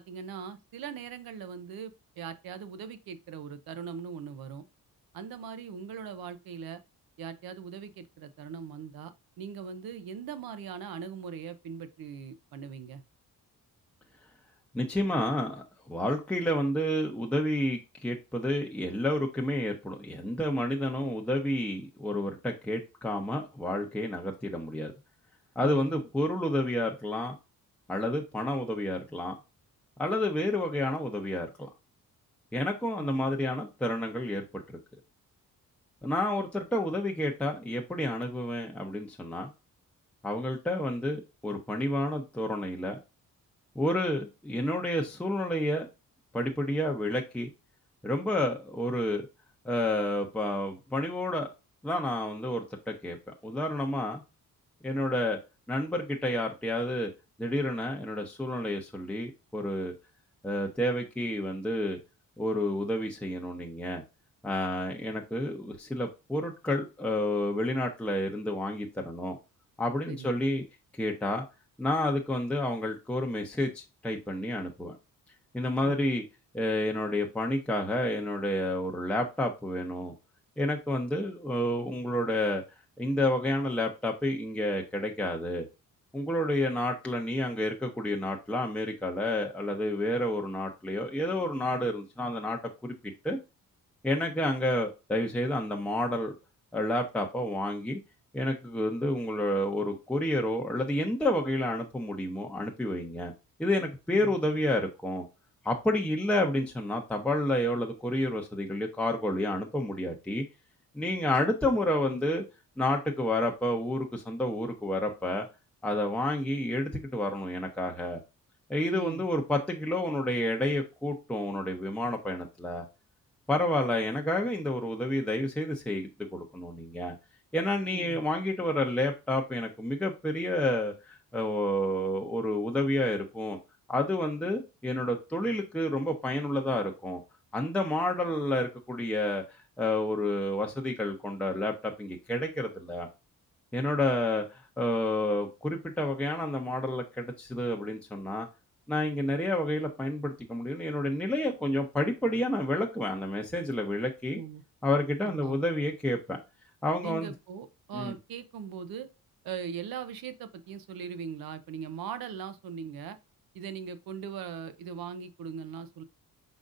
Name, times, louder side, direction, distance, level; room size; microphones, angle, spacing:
voice 1, 0.0-4.6 5.1-6.8 7.2-13.0 21.0-21.1 25.6-26.0 33.0-33.1 70.1-70.3 75.8-76.1 104.1-104.3 118.9-119.2 127.9-128.2 154.3-154.6 155.2-155.6 157.0-159.1 159.4-163.2 163.5-166.0, right 7 dB, 80° right, 0.7 m, -40 dB
voice 2, 14.7-24.9 25.6-27.3 27.9-29.3 30.0-31.7 32.5-34.6 36.0-39.5 40.2-43.0 43.8-45.9 46.3-47.5 48.0-49.3 49.6-51.5 51.8-53.2 53.4-54.2 54.8-55.4 55.7-57.1 57.4-59.9 60.4-62.0 62.4-64.0 64.4-69.4 69.8-70.6 71.0-71.4 71.8-75.0 75.5-76.2 76.5-80.1 80.6-82.6 83.0-85.6 86.1-92.9 93.2-93.4 94.0-96.4 96.7-98.0 98.3-103.3 103.6-105.2 105.6-110.4 110.9-112.4 112.8-115.4 115.8-118.2 118.7-122.8 123.5-127.1 127.5-133.6 133.9-137.2 137.5-139.4 139.8-143.1 143.7-144.4 144.8-148.5 148.9-154.4 154.8-156.4 156.8-157.3 157.9-158.1, left 1 dB, 5° left, 0.7 m, -30 dB
5.0 x 4.0 x 2.4 m
cardioid pair, 120°, 35 cm